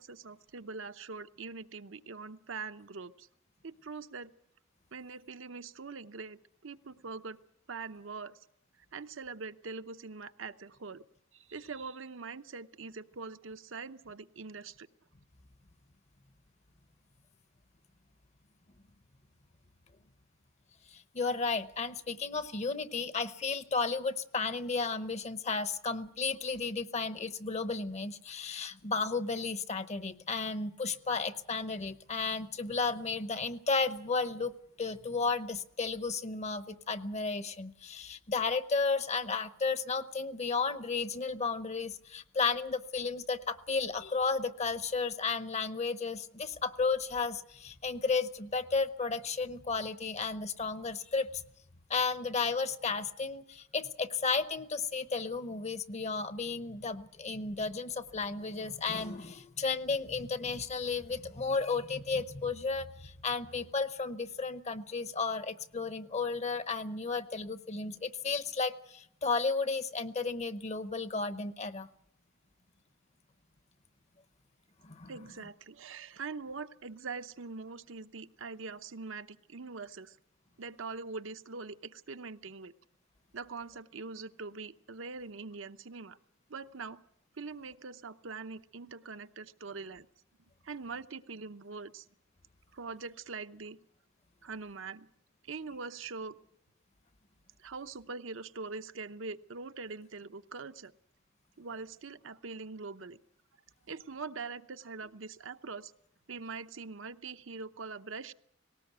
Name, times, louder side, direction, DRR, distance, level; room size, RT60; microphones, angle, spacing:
voice 1, 0.0-3.3 3.6-4.3 4.9-7.4 7.7-8.4 8.9-11.0 11.3-14.9 75.1-80.2 80.6-82.7 83.3-86.2 86.5-87.0 87.4-90.1 90.6-92.1 92.7-93.8 94.4-95.1 95.4-96.4 97.6-100.9 101.6-103.2 103.9-105.9 106.3-108.3, right 4 dB, 70° right, 10 dB, 0.8 m, -43 dB
voice 2, 20.9-34.5 34.8-51.4 51.9-71.9 74.8-75.1, left 4 dB, 35° left, 13 dB, 0.8 m, -33 dB
19.0 x 18.5 x 8.1 m, 0.72 s
head